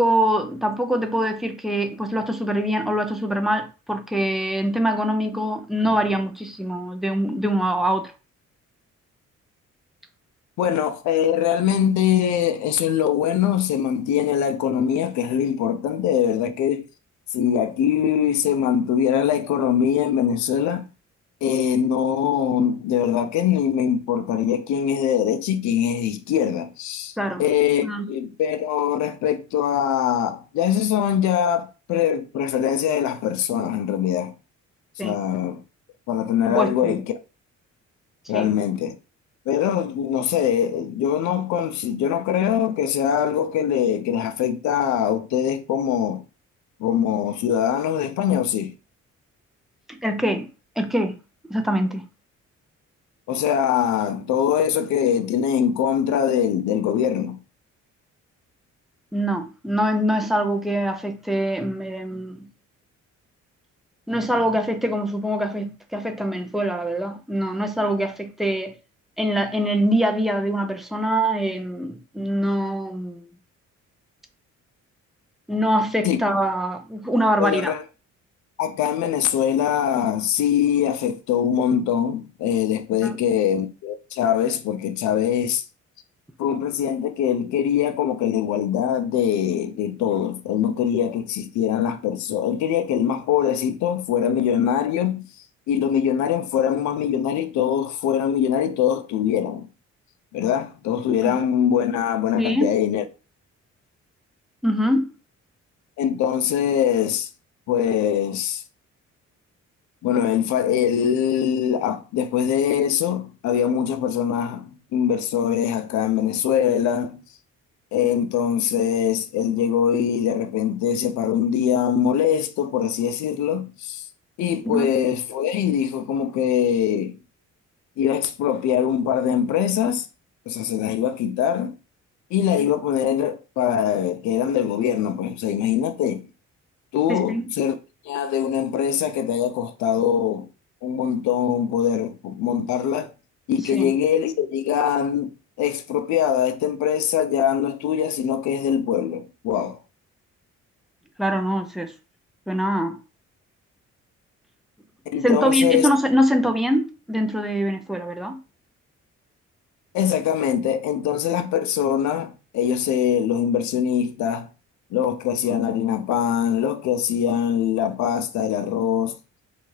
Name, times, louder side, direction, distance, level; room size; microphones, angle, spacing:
voice 1, 0.0-8.1 27.2-27.4 27.9-28.0 35.0-35.2 36.4-37.0 38.3-38.5 49.9-50.5 50.8-51.1 51.5-52.0 59.1-62.5 64.1-68.7 69.2-73.3 75.5-77.7 83.0-83.2 101.3-101.4 102.4-102.7 104.6-105.1 124.6-124.9 137.1-137.5 143.6-143.9 151.2-151.9 152.5-153.0 155.2-158.4, equal, ahead, 0.5 m, -23 dB
voice 2, 10.6-16.8 17.3-20.8 21.4-34.3 35.0-35.6 36.1-37.0 38.3-39.0 39.5-46.2 46.8-48.7 53.3-57.4 76.0-76.2 77.4-77.8 78.6-85.6 86.4-95.2 95.7-99.7 100.3-103.0 106.0-107.3 107.7-108.6 110.0-117.2 117.9-124.1 124.4-127.1 128.0-130.1 130.5-131.7 132.3-136.2 136.9-137.8 138.0-140.5 140.8-143.1 143.5-145.3 145.6-149.8 155.1-155.9 159.9-164.5 164.9-169.1, left 9 dB, 70° left, 0.5 m, -22 dB
2.8 x 2.3 x 3.1 m
cardioid pair, 90°, 30 cm